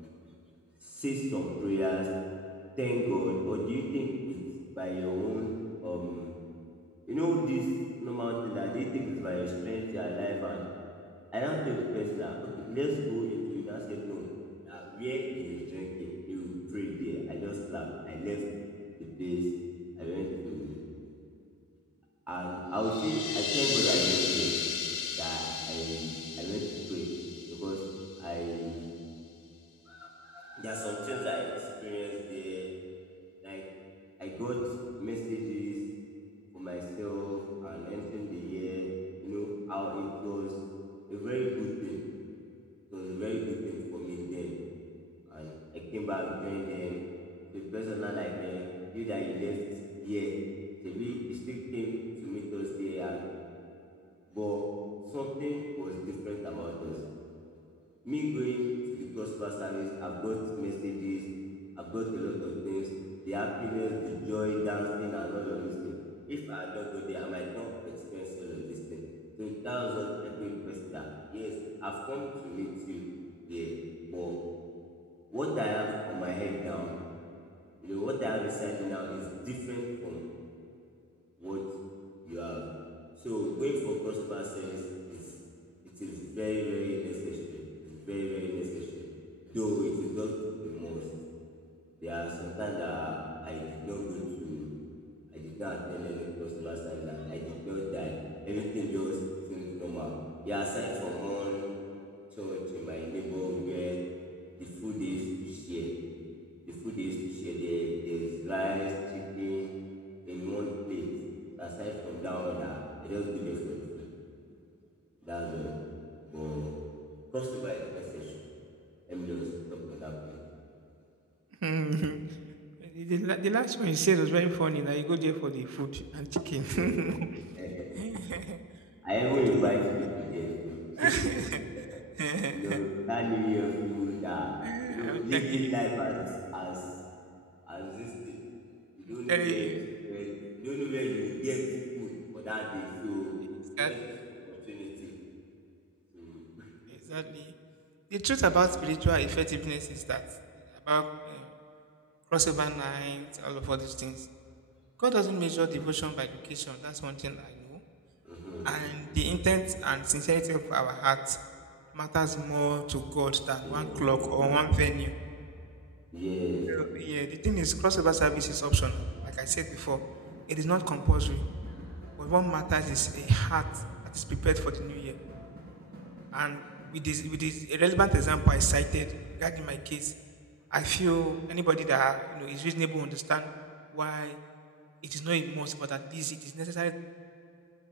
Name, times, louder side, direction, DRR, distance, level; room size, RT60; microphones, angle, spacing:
voice 1, 0.8-2.1 2.8-4.4 4.7-5.5 5.8-6.3 7.0-7.7 8.0-10.6 11.3-14.3 14.7-18.4 19.0-19.5 20.0-20.8 22.3-24.5 25.1-27.1 27.5-27.8 28.2-28.8 29.9-32.7 33.4-33.6 34.2-35.8 36.5-38.9 39.2-40.6 41.1-42.0 42.9-44.5 45.3-47.0 47.5-48.7 48.9-49.6 50.0-50.3 50.8-53.2 54.3-54.6 55.1-57.0 58.0-61.2 61.8-62.9 63.2-65.9 66.3-69.0 69.4-71.6 71.8-73.0 73.5-73.7 74.1-74.4 75.3-76.9 77.8-80.2 81.4-81.6 82.2-82.6 83.2-84.8 85.1-85.2 86.0-89.0 89.4-90.3 90.6-91.1 92.0-94.7 95.3-98.1 98.4-99.2 99.5-100.1 100.4-101.7 102.4-104.0 104.6-105.9 106.7-109.7 110.2-111.1 111.6-114.1 115.2-115.7 116.3-116.7 117.3-118.3 119.1-120.4 126.7-127.0 127.6-128.0 129.0-131.8 132.5-134.5 134.9-136.2 136.5-136.8 137.7-138.4 139.0-139.7 140.1-141.6 141.9-143.3 143.7-144.0 144.5-145.1 146.1-146.7 147.0-147.1 158.2-158.7 163.6-164.5 166.1-166.7, equal, 5° right, -4 dB, 2.5 m, -35 dB
sound 1, 22.8-28.4, left 6 dB, 60° left, 1.5 m, -34 dB
voice 2, 121.6-122.2 122.8-127.2 128.0-128.6 129.5-129.7 131.0-131.4 132.2-132.8 134.6-135.7 139.3-139.8 143.8-143.9 146.9-147.5 148.1-150.2 150.9-151.5 152.3-154.3 155.0-157.8 158.6-161.4 161.9-165.1 166.7-170.0 170.5-171.4 172.2-173.6 174.1-175.1 176.3-176.6 176.9-179.1 179.4-180.1 180.7-183.5 183.9-184.4 185.0-186.9, right 5 dB, 70° right, 12 dB, 0.6 m, -29 dB
sound 2, 167.4-177.0, equal, 40° right, 2.0 m, -49 dB
11.0 x 8.3 x 9.3 m, 2.6 s
head